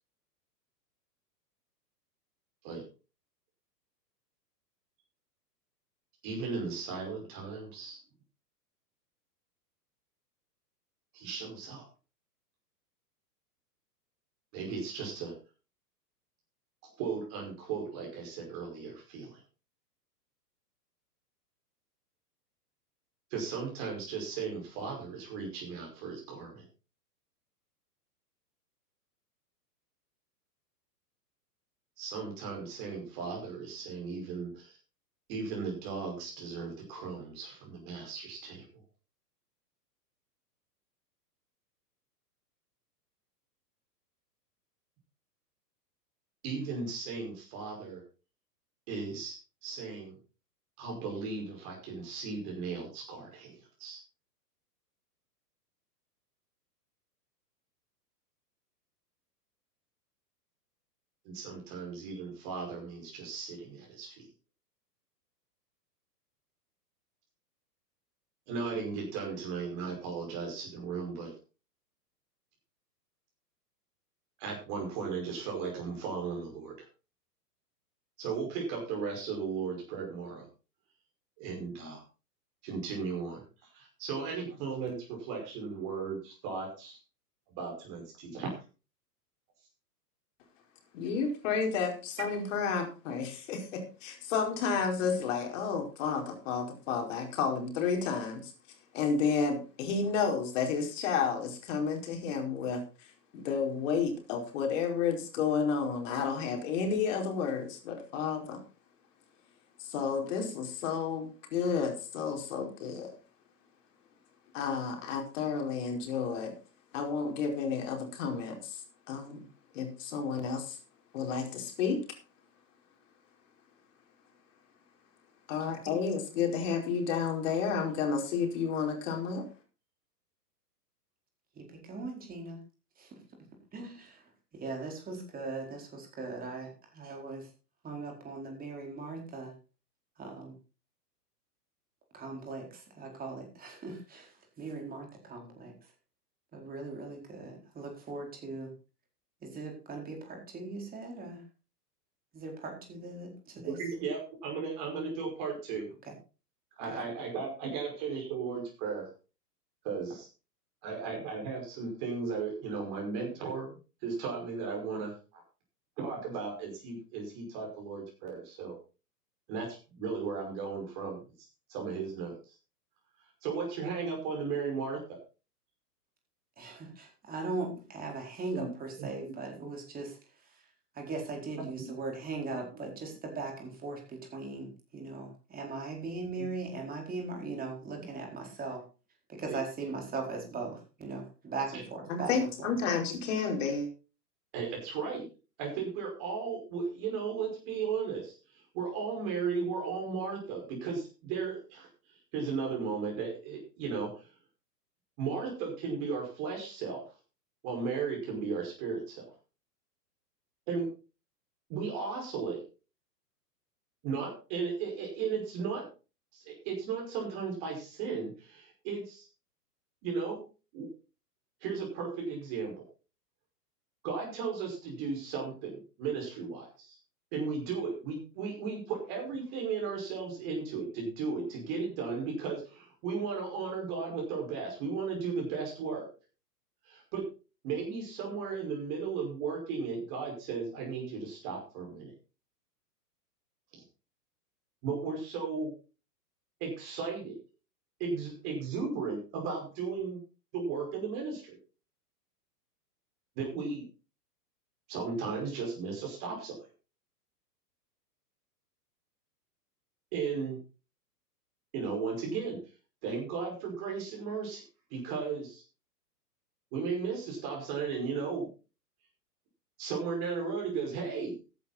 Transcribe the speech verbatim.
Like, even in the silent times, he shows up. Maybe it's just a quote unquote, like I said earlier, feeling. Because sometimes just saying Father is reaching out for his garment. Sometimes saying Father is saying even, even the dogs deserve the crumbs from the master's table. Even saying Father is saying, I'll believe if I can see the nail-scarred hands. And sometimes even Father means just sitting at his feet. I know I didn't get done tonight, and I apologize to the room, but at one point I just felt like I'm following the Lord. So we'll pick up the rest of the Lord's Prayer tomorrow and uh, continue on. So any comments, reflections, words, thoughts about tonight's teaching? You pray that same prayer I pray. Sometimes it's like, oh, Father, Father, Father. I call him three times. And then he knows that his child is coming to him with the weight of whatever is going on. I don't have any other words but Father. So this was so good, so, so good. Uh, I thoroughly enjoyed. I won't give any other comments. Um, if someone else would like to speak. R A, it's good to have you down there. I'm going to see if you want to come up. Keep it going, Gina. Yeah, this was good. This was good. I, I was hung up on the Mary Martha um, complex, I call it. Mary Martha complex. But really, really good. I look forward to, is it going to be a part two, you said? Or is there a part two to, to this? Yeah, I'm gonna I'm gonna do a part two. Okay. I, I, I got I gotta finish the Lord's Prayer because I, I, I have some things I you know my mentor has taught me that I want to talk about as he as he taught the Lord's Prayer. So, and that's really where I'm going from, some of his notes. So what's your hang up on the Mary Martha? I don't have a hang up per se, but it was just, I guess I did use the word hang up, but just the back and forth between, you know, am I being Mary? Am I being Martha? You know, looking at myself, because I see myself as both, you know, back and forth. I think sometimes you can be. That's right. I think we're all, you know, let's be honest. We're all Mary. We're all Martha, because there, here's another moment that, you know, Martha can be our flesh self, while Mary can be our spirit self. And we oscillate. Not, and, and it's not, it's not sometimes by sin. It's, you know, here's a perfect example. God tells us to do something ministry-wise, and we do it. We, we, we put everything in ourselves into it, to do it, to get it done, because we want to honor God with our best. We want to do the best work. But maybe somewhere in the middle of working it, God says, I need you to stop for a minute. But we're so excited, ex- exuberant about doing the work of the ministry that we sometimes just miss a stop sign. And, you know, once again, thank God for grace and mercy, because we may miss the stop sign, and, you know, somewhere down the road, he goes, hey,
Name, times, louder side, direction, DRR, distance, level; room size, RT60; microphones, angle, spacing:
voice 1, 6.2-8.0 11.1-11.8 14.5-15.3 16.8-19.4 23.3-26.6 32.0-34.8 35.3-38.6 46.4-48.0 48.9-50.2 50.8-54.0 61.3-64.3 68.5-71.3 74.4-76.7 78.2-80.4 81.4-82.0 82.6-83.4 83.7-87.0 87.6-88.5 153.7-155.9 156.8-159.1 159.8-160.3 160.8-163.8 164.0-165.4 166.0-168.8 169.5-171.2 171.7-172.5 173.4-175.2 178.5-178.7 179.0-179.4 181.6-181.9 186.4-186.5 189.5-189.6 194.5-195.2 195.6-198.4 198.7-201.9 202.3-204.3 205.2-207.0 207.6-209.2 210.7-210.9 211.7-212.6 214.0-215.9 216.3-219.3 220.0-220.4 220.7-220.9 221.6-222.7 224.0-227.0 227.3-236.1 236.9-237.3 237.6-242.1 243.7-243.8 244.8-245.7 246.6-247.4 248.0-250.2 250.5-251.6 253.4-253.8 254.9-256.5 260.1-260.6 261.7-262.6 263.0-264.6 264.9-265.6 266.7-268.5 269.8-271.3, right 5 dB, 40° right, 0 dB, 5.6 m, -36 dB
voice 2, 90.9-98.5 98.9-102.8 103.3-108.6 109.8-113.1 114.5-116.5 116.9-118.8 119.1-119.4 119.7-120.8 121.1-122.0 125.5-129.4 192.1-193.9, left 6 dB, 50° left, 3 dB, 4.8 m, -31 dB
voice 3, 131.6-132.6 133.0-133.2 133.7-137.5 137.8-139.5 140.2-140.6 142.1-145.9 146.5-148.7 149.4-151.4 152.3-153.8 156.1-156.2 156.9-157.0 176.6-180.2 180.4-180.6 180.9-188.8 189.3-192.7, right 3 dB, 20° right, 2 dB, 4.5 m, -39 dB
14.0 x 10.5 x 4.3 m, 0.33 s
hypercardioid pair, 115°, 49 cm